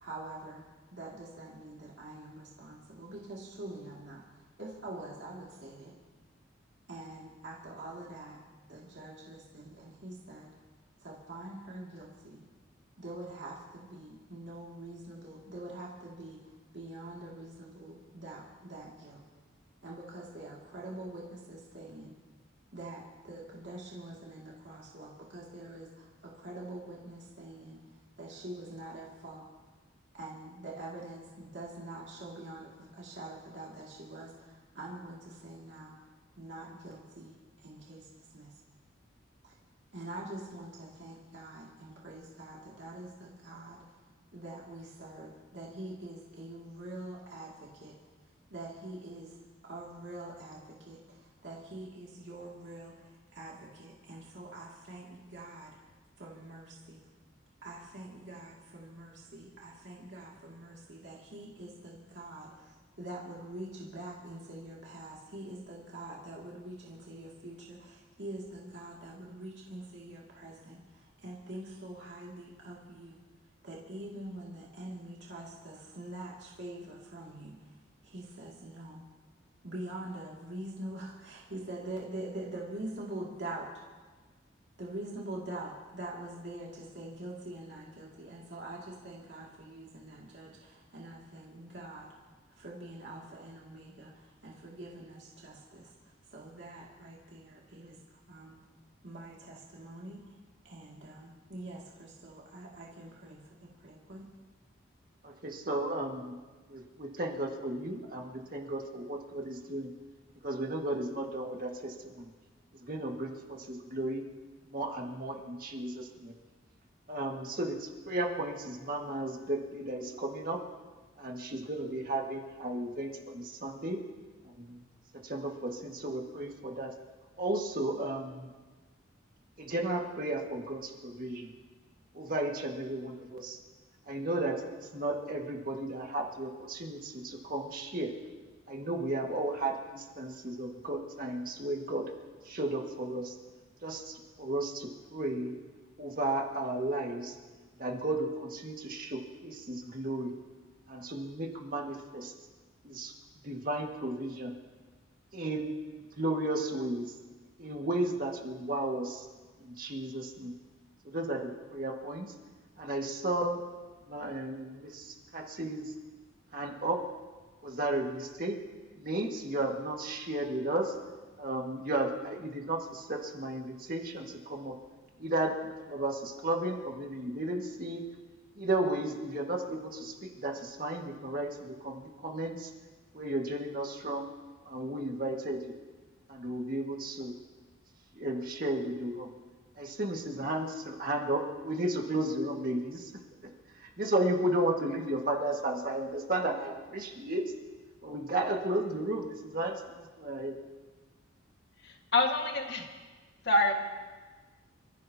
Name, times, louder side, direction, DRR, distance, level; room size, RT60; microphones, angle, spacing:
voice 1, 0.0-0.6 0.9-4.2 4.6-5.9 6.9-8.4 8.7-10.5 11.0-12.4 13.0-16.4 16.7-19.2 19.8-22.1 22.7-25.9 26.3-27.8 28.2-29.4 30.1-34.3 34.7-35.9 36.4-37.3 37.6-38.0 38.3-38.5 39.9-43.8 44.3-47.9 48.5-49.3 49.7-50.6 50.9-51.0 51.4-52.9 53.4-55.7 56.2-57.0 57.6-62.5 63.0-70.8 71.2-73.2 73.6-77.5 78.1-79.0 79.6-83.7 84.8-90.6 90.9-92.1 92.6-94.1 94.4-95.9 96.3-98.0 98.3-98.6 99.0-100.2 100.7-104.2, right 1 dB, 65° right, -5 dB, 2.4 m, -44 dB
voice 2, 105.2-106.4 106.7-109.9 110.4-112.3 112.8-114.2 114.7-116.3 117.1-120.6 121.2-124.0 124.6-124.8 125.1-126.9 127.4-128.5 129.6-131.5 132.1-133.6 134.1-134.6 134.9-138.1 138.7-142.1 142.5-143.3 143.8-145.5 146.0-147.3 147.8-150.3 150.9-152.3 152.8-153.1 153.4-154.5 155.3-155.8 156.2-157.1 157.6-159.2 159.6-160.5 161.0-162.3 162.8-163.6 164.1-165.9 166.5-167.0 167.6-168.6 169.0-170.9 171.4-174.8 175.2-175.6 175.9-178.0 178.6-182.7 183.1-184.3 184.7-185.8 186.3-187.4 188.1-189.3 189.8-193.1 193.4-193.5 193.8-197.5 198.0-200.6, right 1 dB, 45° right, 1 dB, 1.8 m, -34 dB
voice 3, 201.8-202.9 203.5-203.8, left 2 dB, 55° left, 3 dB, 1.7 m, -26 dB
29.0 x 15.0 x 2.8 m, 1.4 s
head